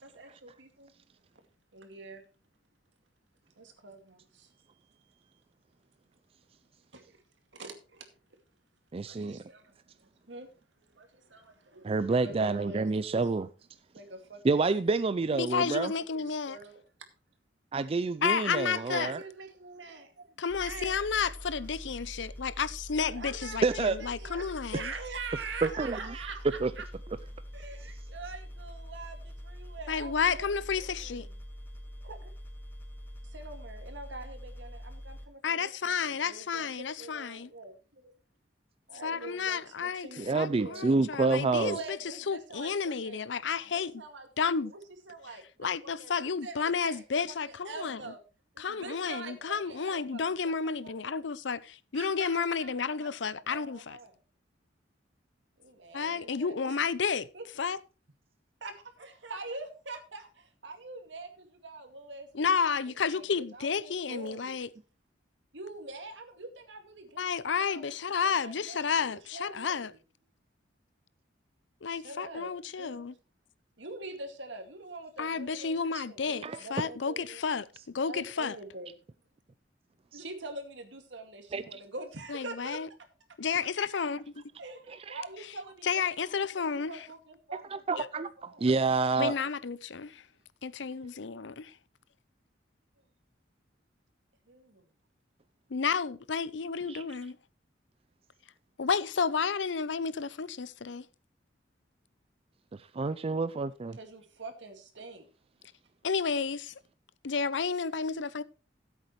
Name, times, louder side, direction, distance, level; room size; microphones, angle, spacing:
voice 1, 0.0-0.9 1.7-2.2 3.6-5.4 6.9-7.2 7.5-8.1 9.1-10.5 10.8-11.9 12.2-13.2 13.9-14.6 16.0-16.8 18.7-20.3 20.6-21.0 22.3-22.4 23.1-26.8 27.5-30.5 30.8-31.3 32.0-32.3 33.2-38.1 38.9-40.9 41.6-43.2 43.7-44.3 44.6-44.8 45.1-45.7 46.0-48.2 48.5-50.5 50.8-51.2 51.9-53.1 53.5-54.1 55.6-56.8 57.3-57.4 58.6-62.5 62.8-63.3 63.5-64.5 65.5-67.3 67.7-70.0 71.9-73.1 73.8-77.4 78.1-78.9 80.1-82.8 84.6-88.7 94.5-94.9 104.0-105.3, right 3 dB, 75° right, 2.2 m, -45 dB
voice 2, 8.9-9.4 11.8-13.5 14.4-15.9 17.7-19.2 23.6-24.0 25.6-26.3 26.6-26.7 40.2-41.8 75.9-76.0 76.4-76.6 80.1-80.2 81.5-81.6 84.9-85.2 87.5-88.3 88.6-89.3 96.9-97.0 102.7-104.0, right 3 dB, 30° right, 0.4 m, -28 dB
voice 3, 15.4-16.6 18.2-19.1 20.4-24.9 29.9-31.3 35.4-37.5 39.0-40.1 40.3-42.0 42.3-43.9 44.4-44.7 45.6-48.0 48.6-54.0 55.9-57.3 57.6-57.8 62.3-64.7 67.2-69.9 71.8-73.1 75.2-77.7 77.9-78.6 82.3-82.9 83.4-84.2 85.8-86.9 88.0-88.1 89.2-90.2 90.6-91.7 95.7-97.4 98.8-101.0 106.0-106.7 107.2-108.4, left 6 dB, 75° left, 0.6 m, -31 dB
sound 1, 20.5-35.3, equal, 10° left, 1.6 m, -44 dB
15.0 x 8.2 x 3.2 m
head